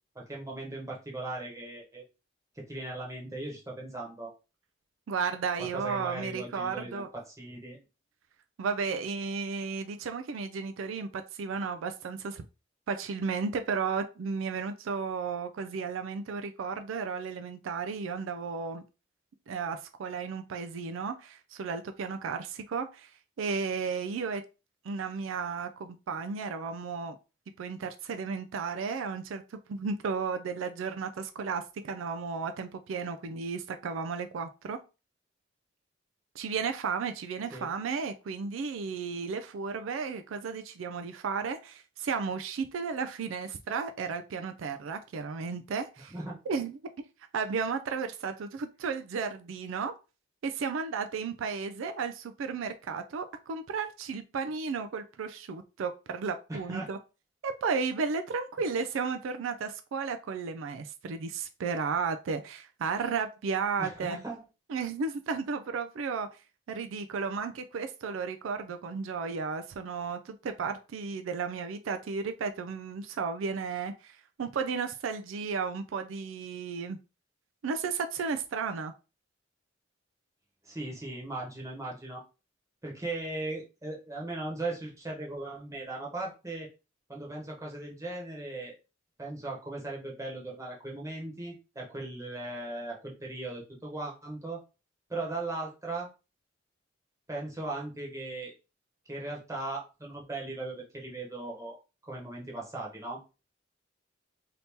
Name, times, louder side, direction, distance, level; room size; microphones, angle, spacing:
voice 1, 0.1-2.0 2.5-4.3 5.7-7.8 37.5-37.7 46.1-46.4 56.5-56.9 63.8-64.4 80.6-82.2 82.8-86.7 87.1-88.8 89.2-94.6 95.1-96.1 97.3-98.5 99.1-103.2, right 2 dB, 15° right, 1.1 m, -38 dB
voice 2, 5.1-7.1 8.6-12.5 12.9-18.8 19.5-23.1 23.4-24.4 24.8-27.2 27.6-34.8 36.4-46.1 46.5-46.8 47.3-49.9 50.4-57.0 57.4-64.2 64.7-66.3 66.7-74.1 74.4-77.0 77.6-78.9, right 5 dB, 85° right, 0.4 m, -34 dB
2.8 x 2.7 x 3.5 m
head